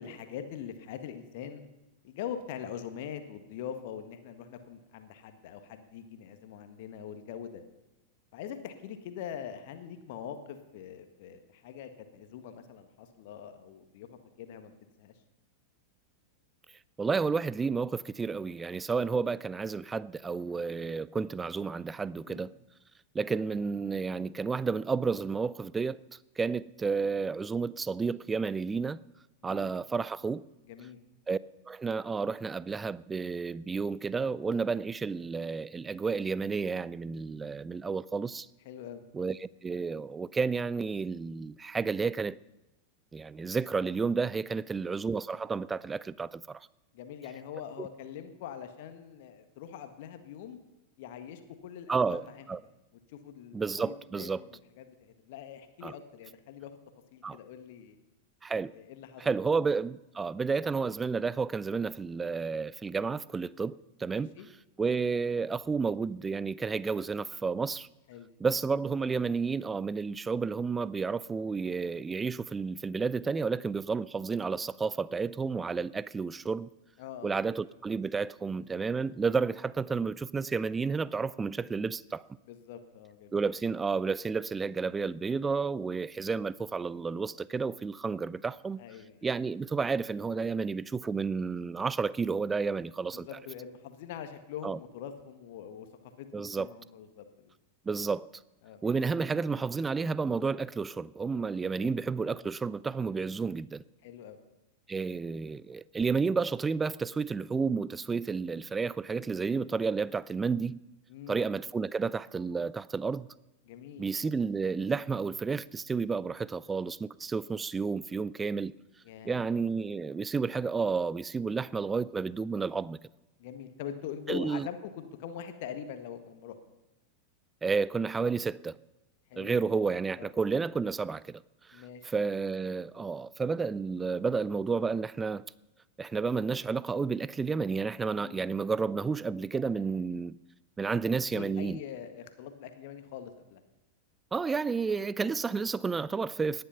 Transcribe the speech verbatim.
الحاجات اللي في حياة الإنسان، الجو بتاع العزومات والضيافة وإن إحنا نروح ناكل عند حد أو حد ييجي نعزمه عندنا والجو ده. فعايزك تحكي لي كده، هل ليك مواقف في في في حاجة كانت عزومة مثلًا حاصلة أو ضيافة فاكرها ما بتنساهاش؟ والله هو الواحد ليه مواقف كتير أوي، يعني سواء هو بقى كان عازم حد أو آه، كنت معزوم عند حد وكده، لكن من يعني كان واحدة من أبرز المواقف ديّة كانت آه، عزومة صديق يمني لينا على فرح أخوه. جميل. آآ رُحنا آه، رُحنا قبلها ب بيوم كده وقُلنا بقى نعيش ال الأجواء اليمنية يعني من ال من الأول خالص. حلو أوي. و وكان يعني الحاجة اللي هي كانت يعني ذكرى لليوم ده، هي كانت العزومة صراحةً بتاعة الأكل بتاعة الفرح. جميل، يعني هو هو كلّمكم علشان تروحوا قبلها بيوم يعيّشكم كل آه، الأجواء معاهم آه، يعني، وتشوفوا الأعراس بالضبط، بتاعتهم بالضبط. والحاجات بتاعتهم. لأ احكِ لي آه، أكتر، يعني دخّلني بقى في التفاصيل كده، آه. قُل لي حلو، إيه اللي حصل حلو. هو ب بالضبط؟ آه، بدايةً هو زميلنا ده هو كان زميلنا في ال في الجامعة في كلية طِب تمام. ماشي. وأخوه موجود يعني كان هيتجوّز هنا في مصر. حلو. بس برضه هم اليمنيين آه، من الشعوب اللي هم بيعرفوا ي يعيشوا في ال في البلاد التانية، ولكن بيفضلوا محافظين على الثقافة بتاعتهم وعلى الأكل والشرب آه، آه، والعادات فهمتك. والتقاليد بتاعتهم تمامًا، لدرجة حتى أنت لمّا بتشوف ناس يمنيين هنا بتعرفهم من شكل اللبس بتاعهم. بالضبط آه، بيبقوا جميل. لابسين آه، بيبقوا لابسين لبس اللي هي الجلابية البيضا وحزام ملفوف على ال الوسط كده وفيه الخنجر بتاعهم. أيوه، أيوه. يعني بتبقى عارف إن هو ده يمني، بتشوفه من عشرة كيلو هو ده يمني خلاص أنت بالضبط، عرفت. محافظين على شكلهم آه، وتراثهم و وثقافتهم زي ما بالضبط، هم بالضبط كده. بالضبط. آه. ومن أهم الحاجات اللي محافظين عليها بقى موضوع الأكل والشرب، هم اليمنيين بيحبوا الأكل والشرب بتاعهم وبيعزّوهم جدًا. حلو أوي. آآ اليمنيين بقى شاطرين بقى في تسوية اللحوم وتسوية ال الفراخ والحاجات اللي زي دي بالطريقة اللي هي بتاعة المندي، طريقة إمم. مدفونة كده تحت ال تحت الأرض. جميل. بيسيب ال اللحمة أو الفراخ تستوي بقى براحتها خالص، ممكن تستوي في نُص يوم، في يوم كامل. ياه! يعني بيسيبوا الحاجة آه، بيسيبوا اللحمة لغاية ما بتدوب من العضم كده. جميل. طَب أنتم أنتم ال عزمكم كنتم كام واحد تقريبًا لو لمّا رُحتوا؟ آآ كُنّا حوالي ستة حلو غيره أوي. هو، يعني إحنا كُلّنا كُنّا سبعة كده. ف ماشي. آه، فبدأ ال بدأ الموضوع بقى إن إحنا إحنا بقى ما لناش علاقة أوي بالأكل اليمني، يعني إحنا ما ن يعني ما جرّبناهوش قبل كده من من عند ما ناس فيش يمنيين. أي اختلاط بالأكل اليمني خالص قبلها. آه، يعني كان لسه إحنا لسه كُنّا نعتبر في في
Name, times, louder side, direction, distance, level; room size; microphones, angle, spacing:
voice 1, 0.0-1.6 2.0-7.6 8.3-15.1 22.2-22.5 29.4-29.7 30.7-31.0 38.6-39.0 44.5-44.8 46.9-50.6 51.0-52.7 53.1-56.8 57.1-58.0 58.7-59.2 64.0-64.5 68.1-68.3 77.0-77.3 78.6-78.7 82.5-83.3 88.8-89.2 93.1-97.5 98.6-98.8 102.3-102.5 104.0-104.4 111.1-111.5 113.6-114.1 119.0-119.5 121.5-121.6 123.4-126.6 129.3-129.5 130.2-130.3 131.7-132.1 138.1-138.4 140.8-141.0 141.3-143.6, left 9 dB, 50° left, 1.5 m, -43 dB
voice 2, 17.0-22.5 23.1-26.0 26.4-29.0 29.4-30.4 31.3-31.4 31.7-38.5 39.1-42.4 43.1-46.6 47.8-47.9 51.9-52.2 52.5-52.6 53.5-54.4 55.8-55.9 57.2-57.4 58.4-58.7 59.2-64.3 64.8-67.9 68.4-76.7 77.2-82.2 83.3-88.8 89.2-93.4 94.6-94.8 96.3-96.7 97.9-98.3 98.8-103.8 104.9-110.8 111.3-113.3 114.0-118.7 119.2-123.0 124.3-124.7 127.6-128.7 129.4-131.4 131.7-135.4 136.0-140.4 140.8-141.8 144.3-146.6, right 5 dB, 15° right, 0.4 m, -31 dB
18.5 x 10.5 x 5.7 m
figure-of-eight pair, 90°, 0 cm